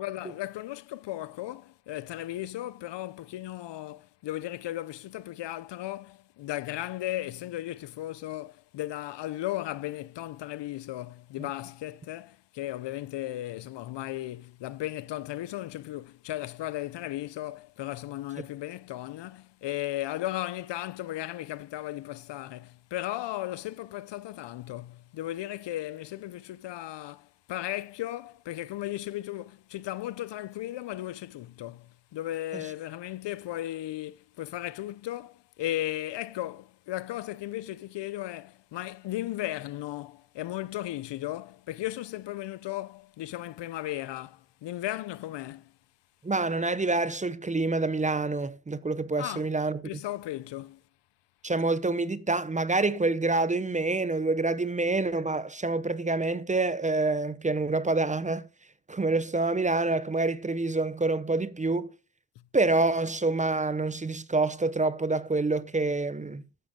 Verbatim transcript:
Guarda, la conosco poco, eh, Treviso, però un pochino devo dire che l'ho vissuta più che altro da grande, essendo io tifoso della allora Benetton Treviso di basket, che ovviamente insomma ormai la Benetton Treviso non c'è più, c'è la squadra di Treviso, però insomma non è più Benetton, e allora ogni tanto magari mi capitava di passare, però l'ho sempre apprezzata tanto, devo dire che mi è sempre piaciuta parecchio, perché come dicevi tu, città molto tranquilla ma dove c'è tutto, dove veramente puoi, puoi fare tutto. E ecco, la cosa che invece ti chiedo è, ma l'inverno è molto rigido? Perché io sono sempre venuto, diciamo, in primavera, l'inverno com'è? Ma non è diverso il clima da Milano, da quello che può essere Ah, Milano. pensavo peggio. C'è molta umidità, magari quel grado in meno, due gradi in meno, ma siamo praticamente eh, in pianura padana, come lo stiamo a Milano, ecco, magari Treviso ancora un po' di più, però insomma non si discosta troppo da quello che,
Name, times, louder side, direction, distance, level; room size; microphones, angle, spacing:
voice 1, 0.0-45.7 49.2-49.5 49.8-50.8, left 15 dB, 65° left, 0.8 m, -36 dB
voice 2, 46.2-49.8 51.4-58.5 58.9-61.9 62.5-66.4, right 3 dB, 15° right, 0.7 m, -27 dB
12.0 x 8.4 x 5.3 m
cardioid pair, 90°, 46 cm